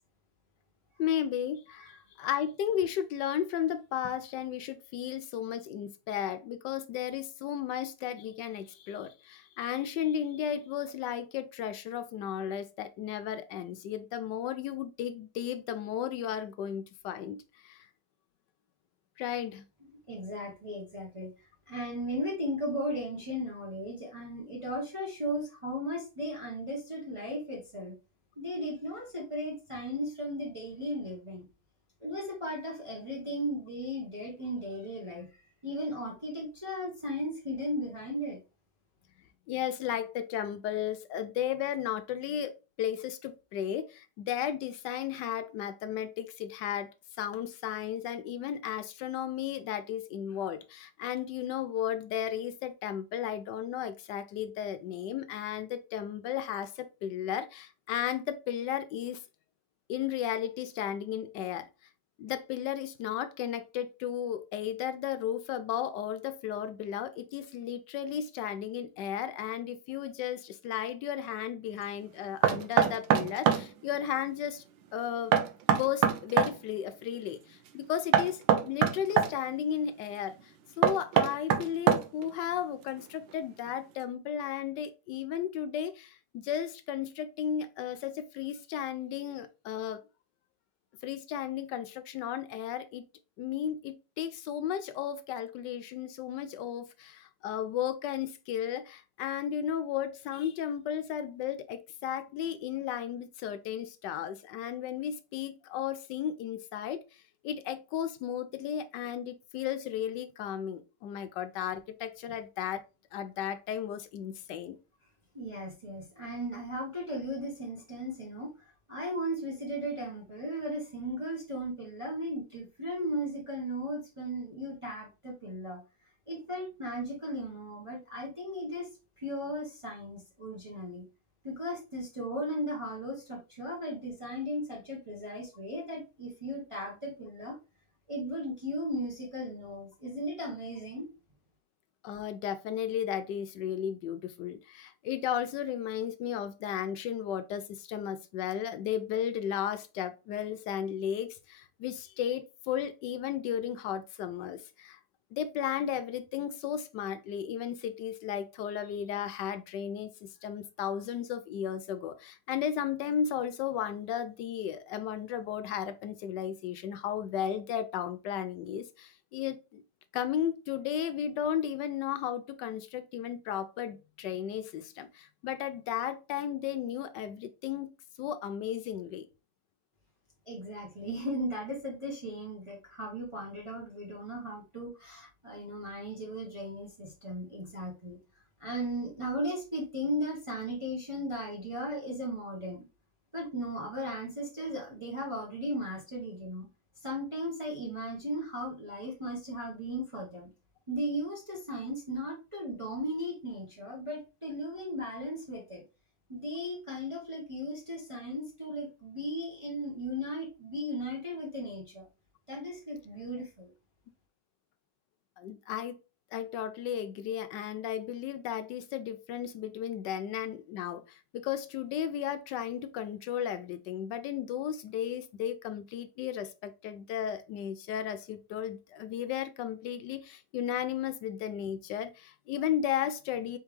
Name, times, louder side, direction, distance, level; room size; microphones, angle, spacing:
voice 1, 1.0-17.4 17.6-17.9 19.2-19.6 39.5-42.5 42.8-46.9 47.2-59.2 59.9-61.7 62.2-74.6 74.9-75.4 75.7-90.0 91.0-93.0 93.4-107.0 107.4-112.8 113.1-114.8 142.0-155.0 155.3-169.8 170.1-177.9 178.2-179.3 215.4-216.0 216.3-233.6, left 10 dB, 75° left, 1.1 m, -34 dB
voice 2, 20.1-21.3 21.7-27.9 28.4-31.4 32.0-35.3 35.6-38.4 115.3-125.8 126.3-128.9 129.2-131.0 131.4-137.6 138.1-141.1 180.5-188.2 188.6-192.8 193.3-196.7 197.0-200.5 200.9-205.8 206.3-212.1 212.5-213.7, equal, 20° right, 0.9 m, -36 dB
Knock, 72.4-73.6 75.3-76.5 78.1-79.3 80.8-82.3, right 8 dB, 80° right, 1.3 m, -24 dB
4.3 x 3.5 x 3.1 m
omnidirectional pair, 2.1 m